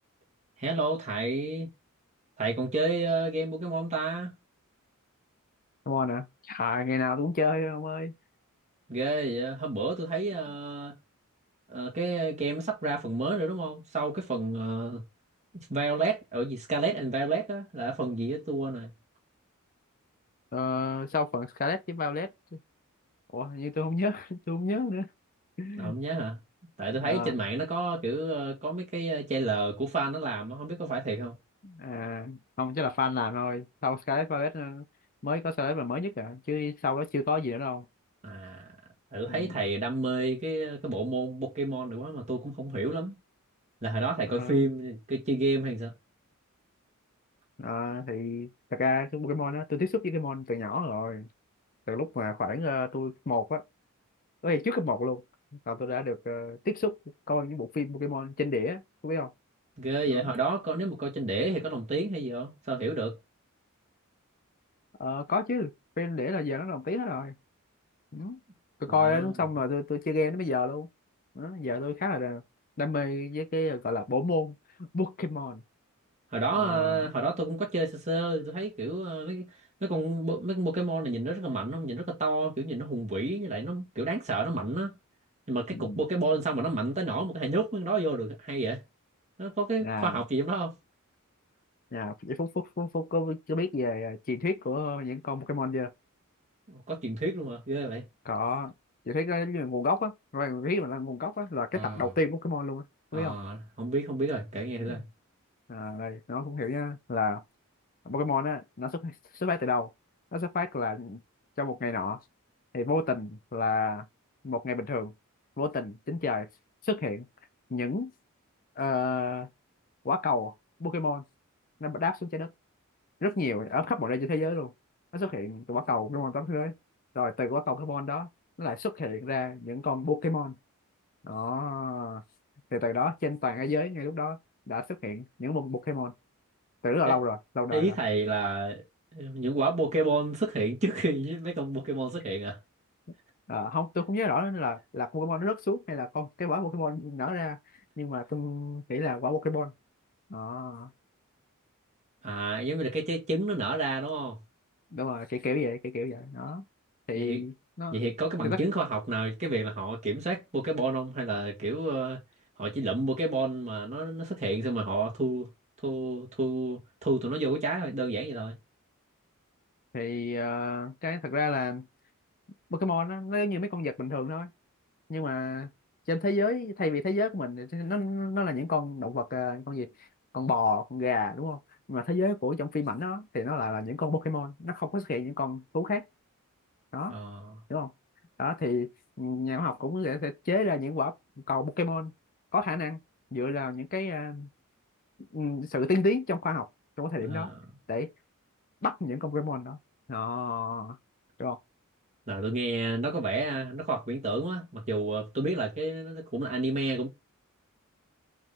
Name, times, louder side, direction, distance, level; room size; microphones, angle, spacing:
voice 1, 0.6-1.7 2.4-4.3 8.9-11.0 11.7-15.0 15.7-18.9 25.8-26.4 26.8-31.4 38.2-38.7 39.1-43.2 43.8-45.9 59.8-63.2 68.9-69.3 76.3-79.5 79.8-84.9 85.5-88.8 89.4-90.7 96.7-98.0 101.7-102.1 103.1-105.0 137.1-137.2 137.7-138.8 139.1-142.6 152.2-154.4 157.2-157.4 157.9-162.2 162.6-165.5 165.8-168.6 187.1-187.6 197.2-197.5 202.3-207.1, right 2 dB, 30° right, 1.7 m, -30 dB
voice 2, 5.9-8.1 20.5-22.6 23.3-25.1 25.6-25.9 27.0-27.4 31.6-34.8 35.2-37.9 39.3-39.6 44.4-44.7 47.6-51.3 51.9-53.6 54.4-55.2 55.7-57.0 57.3-59.3 60.1-60.3 65.0-65.7 66.0-67.3 68.1-68.4 68.8-70.9 71.4-72.4 72.8-75.6 76.6-77.1 85.7-86.0 89.8-90.2 91.9-95.9 98.3-98.7 99.1-102.8 103.1-103.4 104.8-105.0 105.7-107.4 108.1-109.9 110.3-111.2 111.6-112.2 112.7-114.1 114.4-115.1 115.6-116.5 116.8-117.3 117.7-118.1 118.8-119.5 120.0-120.5 120.8-121.2 121.8-122.5 123.2-124.7 125.1-126.7 127.1-128.3 128.6-130.6 131.2-132.2 132.7-134.4 134.7-136.1 136.8-137.9 143.5-147.6 148.0-149.7 150.3-150.9 154.9-156.6 157.1-158.0 158.4-158.6 169.9-171.9 172.7-174.5 175.1-175.7 176.1-179.9 180.3-181.6 181.9-186.1 186.9-187.1 187.7-187.9 188.4-188.9 189.2-191.1 191.5-192.1 192.5-193.0 193.3-194.5 195.3-196.7 197.0-197.5 197.9-198.1 198.8-199.8 200.1-201.0 201.4-201.6, left 3 dB, 40° left, 0.6 m, -30 dB
5.0 x 3.8 x 5.4 m
head